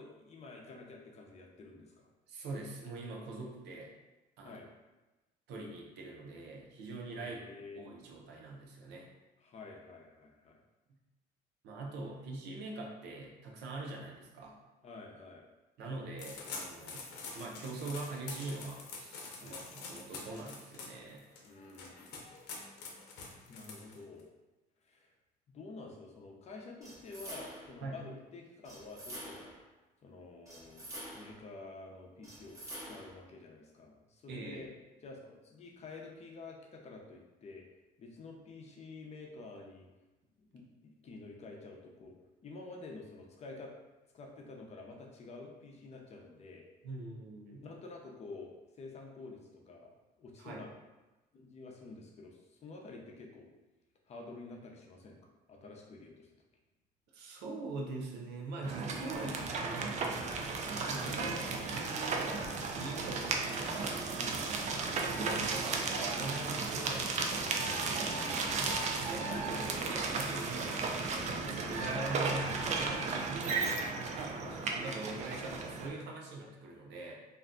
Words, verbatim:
今行かなきゃって感じでやってるんですか？そうです。もう今こぞって、あの、はい。取りに行ってるので、非常にライブ多いえ状態なんですよね。ー、はいはいはいまあ、あと、ピーシー メーカーってたくさんあるじゃないですか。はい。はいはい。なので、あの、まあ、競争が激しいのは、もう、本当そうなんですよね。うん。なるほど。どうなんですか、その会社としては、そのまはい。ず一定期間はそういう、そのメーカーの ピーシー を使うわけじゃないですか。それで、えじゃあその次変える気が来たからといって、別の ピーシー メーカーにい一気に乗り換えちゃうと、こう、今までのその使いか、使ってたのからまた違う ピーシー になっちゃうので、ー、うーん。なんとなくこう、生産効率とか落ちそうなはい。感じはするんですけど、そのあたりって結構ハードルになったりしませんか？新しく入れようとしたとき。そうですね。まあ、実は、あの、最初にいいと思ってたのは、ソフトは変わらないんですよ。で、あと、ある意味、それが、その、技術が、まあ、どのくらいかとか、そういう話になってくるので、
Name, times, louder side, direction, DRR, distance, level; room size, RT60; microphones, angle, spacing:
voice 1, 0.0-2.1 4.4-4.7 7.2-7.8 9.4-10.6 14.8-15.4 19.4-19.6 21.4-22.3 23.4-24.3 24.8-25.1 25.5-29.5 30.0-30.9 31.1-32.6 32.9-34.7 35.0-37.6 38.0-39.9 40.4-42.2 42.4-43.7 44.1-46.7 47.6-49.9 50.2-50.7 51.3-53.5 54.1-56.3 64.2-64.4 68.3-68.7 73.0-73.1 74.4-74.6, left 3 dB, 40° left, 0 dB, 0.6 m, -49 dB
voice 2, 2.3-3.9 4.4-4.6 5.5-7.4 7.7-9.1 11.6-14.6 15.8-17.1 17.3-21.2 27.8-28.0 34.3-34.7 46.8-47.7 50.4-50.7 57.1-60.4 60.8-62.4 62.7-63.8 64.7-67.7 68.6-68.7 69.0-77.1, right 2 dB, 85° right, -1 dB, 0.6 m, -43 dB
sound 1, 16.2-24.2, left 4 dB, 85° left, 0.6 m, -46 dB
sound 2, 26.8-27.8 28.6-29.6 30.5-31.4 32.2-33.2, equal, 20° right, 0.9 m, -47 dB
sound 3, 58.6-75.9, right 4 dB, 45° right, 0.4 m, -35 dB
2.5 x 2.1 x 3.7 m, 1.1 s
cardioid pair, 110°, 17 cm